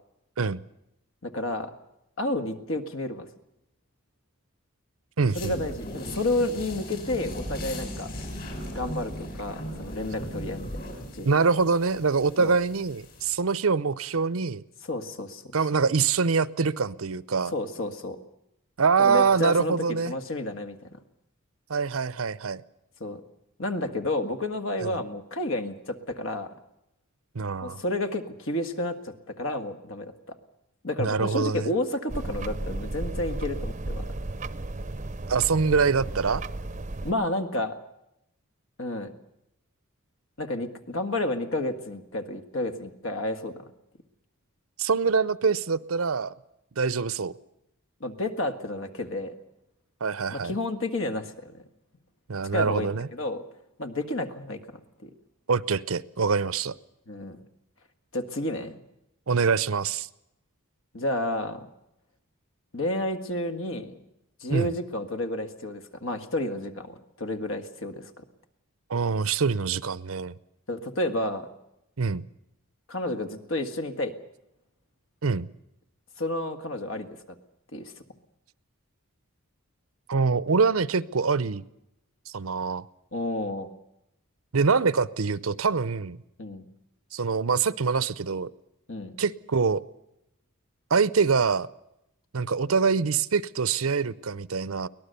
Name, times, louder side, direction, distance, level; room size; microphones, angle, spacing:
voice 1, 1.2-1.7 2.2-3.3 5.3-8.1 8.7-10.8 11.1-11.3 12.4-12.5 14.9-15.4 17.5-18.2 19.0-21.0 23.0-23.2 23.6-26.5 27.6-30.4 30.8-34.1 37.0-37.8 38.8-39.1 40.4-43.7 48.0-49.3 50.3-51.6 52.5-53.4 53.8-54.6 55.0-55.1 57.1-57.4 58.1-58.7 60.9-61.7 62.7-63.9 64.4-68.2 70.7-71.5 72.9-74.1 76.2-77.1 77.7-77.9 83.1-83.7 86.4-86.7 88.9-89.2, left 1 dB, 65° left, 1.9 m, -31 dB
voice 2, 5.2-5.6 11.2-14.6 15.5-17.5 18.8-20.1 21.7-22.6 24.8-24.9 27.3-27.8 31.0-31.7 35.3-36.4 44.8-46.3 46.8-47.3 50.0-50.5 52.3-53.1 55.5-56.8 59.3-60.1 64.5-64.7 68.9-70.3 72.0-72.3 75.2-75.5 80.1-81.6 82.3-82.8 84.5-86.2 87.1-88.5 89.2-89.8 90.9-91.7 92.3-94.9, right 5 dB, 75° right, 0.7 m, -24 dB
sound 1, 5.3-13.3, equal, 45° left, 5.9 m, -38 dB
sound 2, 32.1-37.1, right 2 dB, 35° right, 0.7 m, -34 dB
24.0 x 18.5 x 6.9 m
head